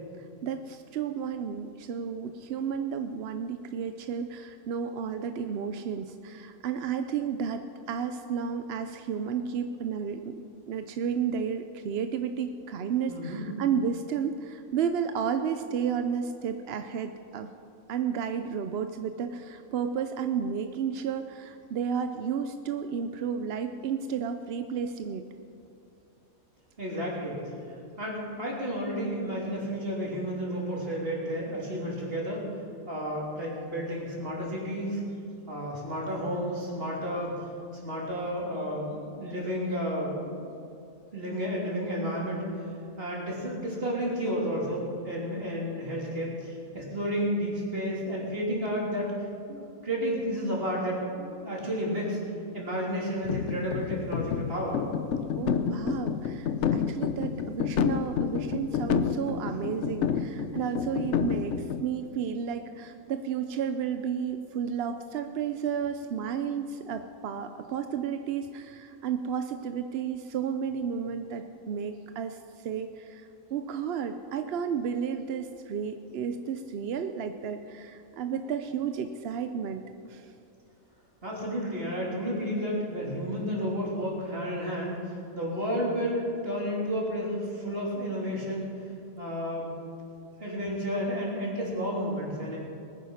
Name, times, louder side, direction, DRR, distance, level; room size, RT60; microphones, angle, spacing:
voice 1, 0.2-10.3 10.7-17.5 17.9-25.2 55.3-80.3, right 7 dB, 60° right, 8 dB, 0.7 m, -32 dB
voice 2, 13.1-13.4 26.8-27.4 28.0-32.5 32.9-35.0 35.5-37.4 37.8-40.3 41.1-42.4 43.0-49.1 49.5-52.2 52.5-54.8 81.2-88.7 89.2-89.7 90.4-92.6, equal, 40° right, -4 dB, 3.5 m, -31 dB
sound 1, 53.2-61.8, left 7 dB, 60° left, 0.9 m, -29 dB
20.5 x 9.5 x 5.7 m, 2.6 s
omnidirectional pair, 1.5 m